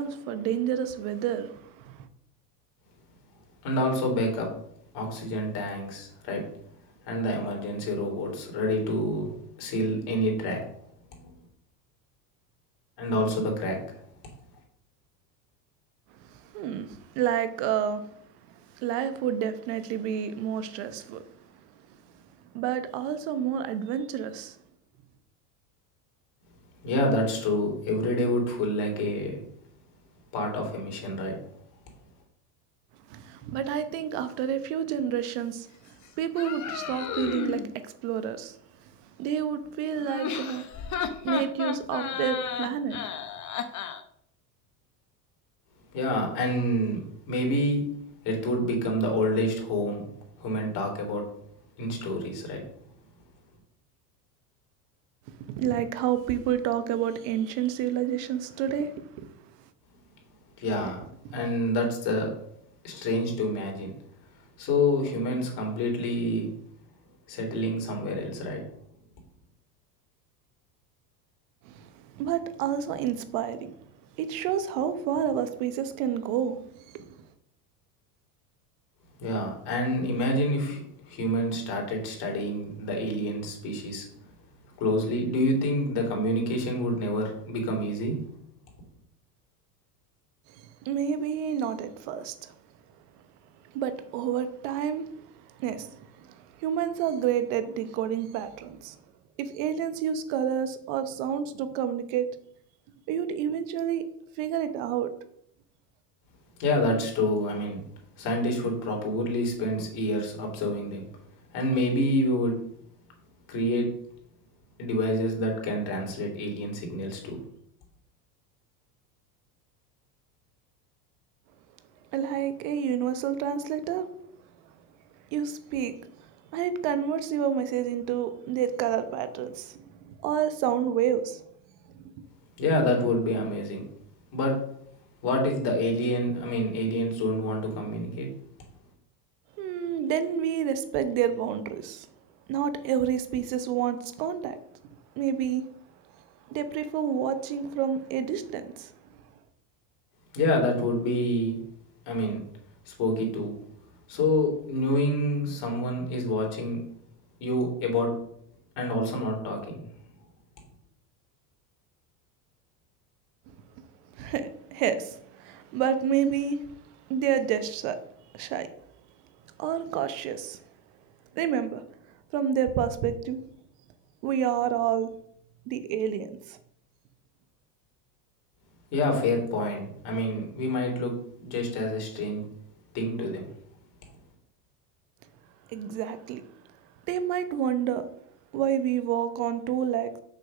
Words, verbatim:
for dangerous weather. And also backup oxygen tanks, right? And the emergency robots ready to seal any track, and also the crack. Hmm. Like, uh, life would definitely be more stressful, but also more adventurous. Yeah, that's true. Every day would feel like a part of a mission, right? But I think after a few generations, people would stop feeling like explorers. They would feel like uh, natives of their planet. Yeah, and maybe it would become the oldest home human talk about in stories, right? Like how people talk about ancient civilizations today. Yeah, and that's the strange to imagine. So humans completely settling somewhere else, right? But also inspiring. It shows how far our species can go. Yeah, and imagine if humans started studying the alien species closely. Do you think the communication would never become easy? Maybe not at first, but over time, yes. Humans are great at decoding patterns. If aliens use colors or sounds to communicate, we would eventually figure it out. Yeah, that's true. I mean, scientists would probably spend years observing them, and maybe we would create devices that can translate alien signals too. Like a universal translator, you speak and it converts your message into their color patterns or sound waves. Yeah, that would be amazing. But what if the alien, I mean, aliens don't want to communicate? Hmm, then we respect their boundaries. Not every species wants contact. Maybe they prefer watching from a distance. Yeah, that would be, I mean, spooky too. So, knowing someone is watching you about and also not talking. Yes, but maybe they are just shy shy or cautious. Remember, from their perspective, we are all the aliens. Yeah, fair point. I mean, we might look just as a strange thing to them. Exactly. They might wonder why we walk on two legs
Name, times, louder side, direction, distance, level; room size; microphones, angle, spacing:
voice 1, 0.0-2.0 16.3-18.1 18.7-21.2 22.5-24.6 33.1-38.6 39.2-40.7 41.2-43.0 55.5-59.3 71.6-73.7 74.2-76.6 76.9-77.2 90.5-92.5 93.7-95.3 95.6-99.0 99.4-102.3 103.1-104.0 104.4-105.1 122.1-124.1 125.3-125.9 126.5-131.4 131.9-132.2 139.6-142.1 142.5-144.6 145.2-145.6 146.5-148.9 164.1-166.6 167.1-168.0 168.3-168.7 169.6-170.6 171.3-171.8 172.3-173.4 174.2-175.1 175.6-176.6 185.7-186.4 187.1-188.0 188.5-190.1, right 9 dB, 60° right, 1.1 m, -29 dB
voice 2, 3.6-4.5 4.9-6.4 7.0-9.3 9.6-10.6 11.1-11.3 13.0-13.8 26.8-29.4 30.3-31.4 45.9-47.0 47.3-47.8 48.2-50.1 50.4-51.2 51.8-52.6 60.6-61.0 61.3-62.3 62.8-63.9 64.6-66.5 67.3-68.6 79.2-84.1 84.8-88.2 106.6-107.8 108.2-111.0 111.5-112.6 113.5-113.9 114.8-117.4 132.6-133.8 134.3-134.5 135.2-138.3 150.3-151.6 152.1-152.4 152.9-153.5 154.1-156.8 157.4-158.1 158.8-159.9 178.9-182.5 182.9-183.4, left 1 dB, 55° left, 3.7 m, -27 dB
angry noises, 36.4-37.7 40.0-44.0, left 8 dB, 35° left, 1.2 m, -33 dB
6.5 x 6.0 x 6.3 m
hypercardioid pair, 95°, 48 cm